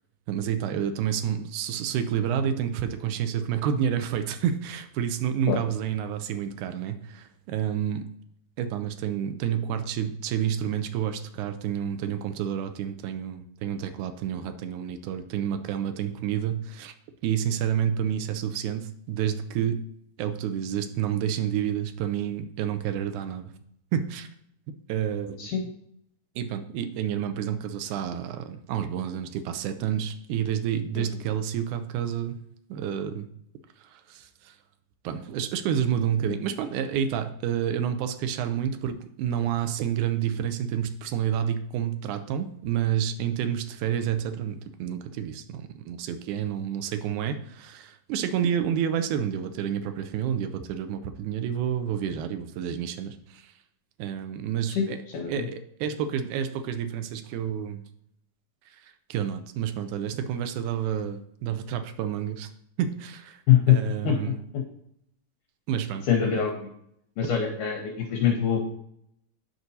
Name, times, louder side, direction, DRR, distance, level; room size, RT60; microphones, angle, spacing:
voice 1, 0.3-8.1 8.6-16.9 17.2-19.8 20.2-23.5 23.9-24.3 24.9-25.5 26.3-32.4 32.7-33.3 33.8-34.6 35.0-53.5 54.0-55.0 55.3-57.8 58.7-62.5 62.8-63.4 63.7-64.4 65.7-66.1, right 9 dB, 85° right, 8 dB, 1.8 m, -29 dB
voice 2, 55.1-55.5 63.5-63.8 64.0-64.6 66.0-66.7 67.2-68.6, left 9 dB, 75° left, 1 dB, 2.2 m, -23 dB
10.5 x 5.1 x 2.7 m, 0.73 s
omnidirectional pair, 4.0 m